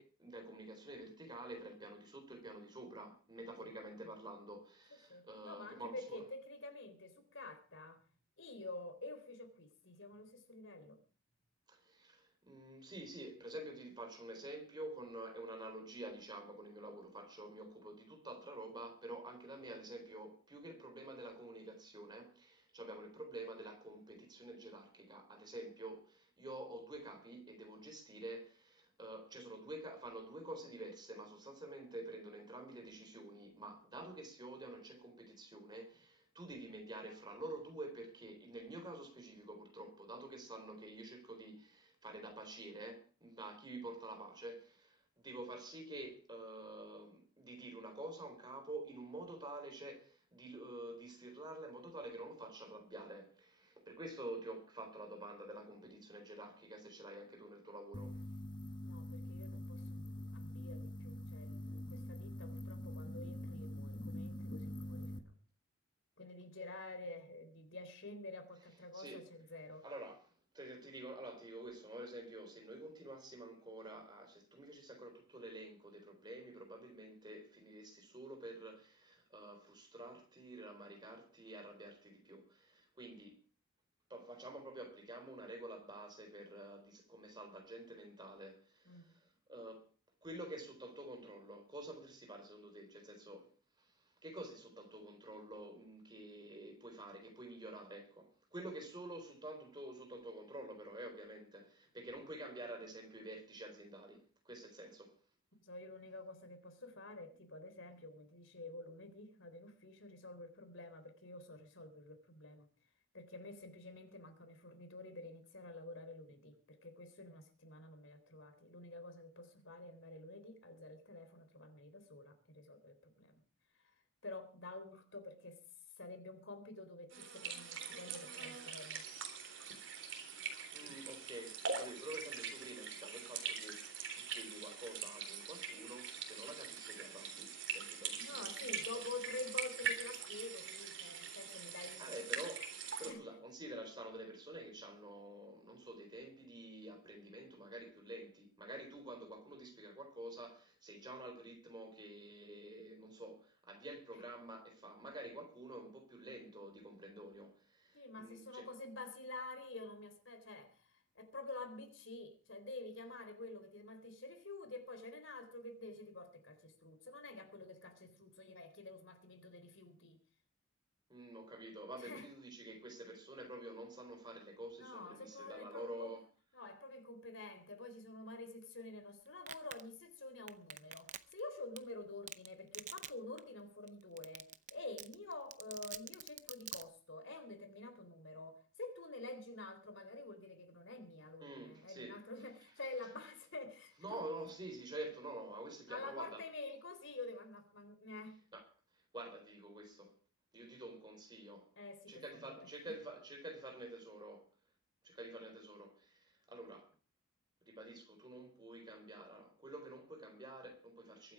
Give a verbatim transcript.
della comunicazione verticale tra il piano di sotto e il piano di sopra, metaforicamente parlando. Sì, sì. No, ma Eh, che anche mo non perché so. tecnicamente su carta io e ufficio acquisti siamo allo stesso livello. Mm, sì, sì, per esempio ti faccio un esempio con è un'analogia, diciamo, con il mio lavoro, faccio, mi occupo di tutt'altra roba, però anche da me, ad esempio, più che il problema della comunicazione, cioè abbiamo il problema della competizione gerarchica. Ad esempio, io ho due capi e devo gestire, eh, cioè sono due, ca- fanno due cose diverse, ma sostanzialmente prendono entrambi le decisioni, ma dato che si odiano e c'è competizione, tu devi mediare fra loro due perché nel mio caso specifico, purtroppo, dato che sanno che io cerco di fare da paciere a chi vi porta la pace, devo far sì che eh, di dire una cosa a un capo in un modo tale, cioè di, eh, di stirlarla in modo tale che non lo faccia arrabbiare. Per questo ti ho fatto la domanda della competizione gerarchica, se ce l'hai anche tu nel tuo lavoro. No, perché io non posso ambire di più, cioè in questa ditta purtroppo quando entri muori, come entri così muori, cioè no. Quindi di girare, di, di ascendere a qualche altra cosa Sì, c'è zero. allora te- ti dico, allora, ti dico questo, no? Per esempio, se noi continuassimo ancora a, se tu mi facessi ancora tutto l'elenco dei problemi, probabilmente finiresti solo per eh, frustrarti, rammaricarti e arrabbiarti di più. Quindi fa- facciamo proprio, applichiamo una regola base per, eh, dis- come salvagente mentale. Mm. Eh, quello che è sotto al tuo controllo, cosa potresti fare secondo te? Cioè, nel senso, che cosa è sotto al tuo controllo, mh, che puoi fare, che puoi migliorare, ecco. Quello che è solo soltanto il tuo- sotto al tuo controllo, però, è ovviamente, perché non puoi cambiare, ad esempio, i vertici aziendali. Questo è il senso. So, io l'unica cosa che posso fare è tipo, ad esempio, come ti dicevo, lunedì vado in ufficio, risolvo il problema perché io so risolvere il problema. Perché a me semplicemente mancano i fornitori per iniziare a lavorare lunedì, perché questo in una settimana non me li ha trovati. L'unica cosa che posso fare è andare lunedì, alzare il telefono, trovarmeli da sola e risolvere il problema. Però da urto perché sarebbe un compito dove ti prendi uno stipendio per fare questa cosa. Mm, ok, capito, però per esempio tu prima citavi il fatto che tu chiedi qualcosa a un qualcuno, se non la capisce ti arrabbi, capito? No, sì, dopo tre volte che te la spiego, sì, cioè, nel senso mi dai un... Eh, però, però scusa, considera ci stanno delle persone che hanno, non so, dei tempi di apprendimento magari più lenti. Magari tu quando qualcuno ti spiega qualcosa sei già un algoritmo che, non so, avvia il programma e fa. Magari qualcuno è un po' più lento di comprendonio. Sì, ma se Mm, sono cioè, cose basilari io non mi aspetto, cioè è proprio l'A B C, cioè devi chiamare quello che ti smaltisce i rifiuti e poi c'è un altro che invece ti porta il calcestruzzo. Non è che a quello del calcestruzzo gli vai a chiedere lo smaltimento dei rifiuti. mm, ho capito. Vabbè, quindi tu dici che queste persone proprio non sanno fare le cose, sono No, sei previste pro- è dalla proprio, incom- loro... no, è proprio incompetente. Poi ci sono varie sezioni nel nostro lavoro, ogni sezione ha un numero. Se io ho un numero d'ordine perché ho fatto un ordine a un fornitore e il mio, eh, il mio centro di costo è un determinato numero, se tu ne leggi un altro, magari vuol dire che non è mia Mm, l'ordine, è di un sì. altro, cioè la base. No, no, sì, sì, certo, no, no, ma questo è chiaro. Ma Alla quarta guarda, email così io devo andare a... fa- Eh, no, guarda, ti dico questo, io ti do un consiglio, eh sì, per cerca di far- favore. cerca di fa- cerca di farne tesoro, cerca di farne tesoro. Allora, ribadisco, tu non puoi cambiare, allora, quello che non puoi cambiare, non puoi farci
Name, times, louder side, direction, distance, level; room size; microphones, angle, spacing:
voice 1, 0.0-6.3 11.7-58.2 68.9-69.2 69.8-83.4 84.1-89.9 90.2-93.5 93.8-105.1 130.7-139.0 141.6-158.7 171.1-176.2 191.4-192.2 194.0-196.4 198.5-198.7 198.9-200.1 200.5-201.7 202.1-204.5 205.0-206.9 207.6-211.3, right 1 dB, 20° right, 4.0 m, -49 dB
voice 2, 5.1-8.0 8.4-11.0 58.8-65.3 66.2-69.9 88.9-89.1 105.6-112.7 113.1-123.4 124.2-125.6 126.0-129.0 130.9-131.0 138.2-142.3 142.9-143.2 157.9-170.2 172.0-172.3 174.8-176.2 176.5-194.2 195.9-198.4 201.8-202.7, left 2 dB, 70° left, 3.7 m, -49 dB
sound 1, 57.9-65.2, left 1 dB, 20° left, 1.1 m, -45 dB
sound 2, 127.1-143.1, right 6 dB, 65° right, 3.7 m, -43 dB
Domestic sounds home sounds, 179.5-179.8 180.5-181.4 181.8-181.9 182.3-182.5 182.7-183.1 183.4-183.5 183.9-184.0 184.2-184.7 185.0-186.8, right 10 dB, 35° right, 0.7 m, -45 dB
23.0 x 9.2 x 4.9 m
head